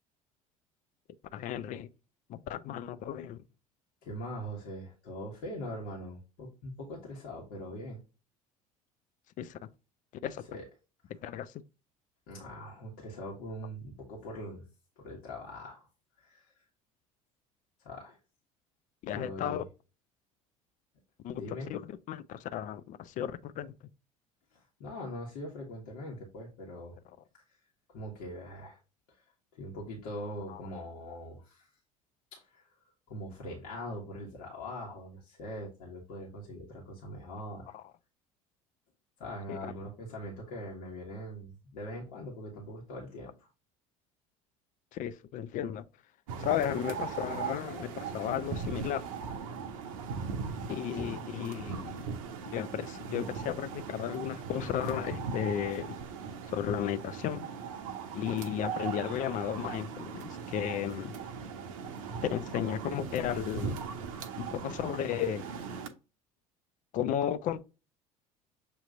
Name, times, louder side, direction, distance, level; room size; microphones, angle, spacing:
voice 1, 1.3-1.9 2.3-3.4 9.4-9.6 10.2-10.4 11.2-11.5 19.0-19.6 21.2-21.4 21.7-23.7 30.5-30.6 37.7-37.8 39.5-39.6 44.9-45.8 46.4-49.1 50.7-52.0 52.5-56.0 56.5-57.5 58.1-61.2 62.2-63.8 64.4-65.4 66.9-67.6, left 10 dB, 45° left, 0.5 m, -34 dB
voice 2, 4.0-8.0 10.5-10.7 12.3-14.7 15.0-15.9 16.2-16.5 17.8-18.2 19.1-19.6 21.4-21.7 24.5-27.0 27.9-28.8 29.1-29.2 29.5-31.7 32.3-32.7 33.1-37.7 39.2-43.5 50.9-51.2, equal, 65° left, 1.4 m, -42 dB
sound 1, 46.3-65.9, right 6 dB, 70° right, 0.7 m, -39 dB
6.9 x 2.9 x 2.5 m
figure-of-eight pair, 65°, 18 cm